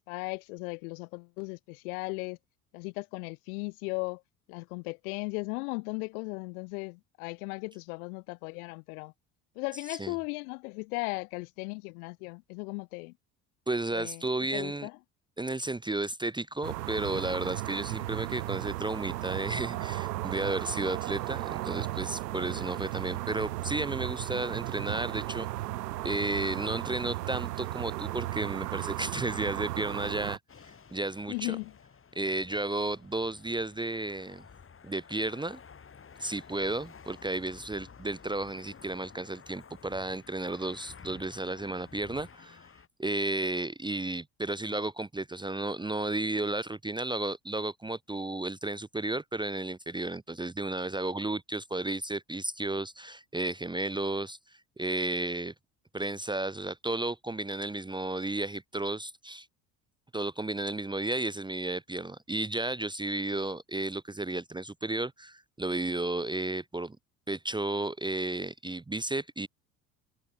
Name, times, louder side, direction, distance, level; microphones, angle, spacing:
voice 1, 0.1-2.4 2.7-4.2 4.5-9.1 9.6-13.1 13.9-14.3 14.5-15.0 31.3-31.7, left 30 dB, 65° left, 2.3 m, -37 dB
voice 2, 13.7-14.9 15.4-25.5 26.0-30.4 30.9-31.6 32.1-34.4 34.8-35.6 36.2-42.7 43.0-55.5 55.9-59.5 60.1-67.0 67.3-69.5, right 2 dB, 10° right, 1.0 m, -33 dB
sound 1, 16.6-30.4, right 16 dB, 85° right, 0.6 m, -35 dB
sound 2, 30.5-42.9, left 6 dB, 25° left, 2.9 m, -53 dB
figure-of-eight pair, 65°, 47 cm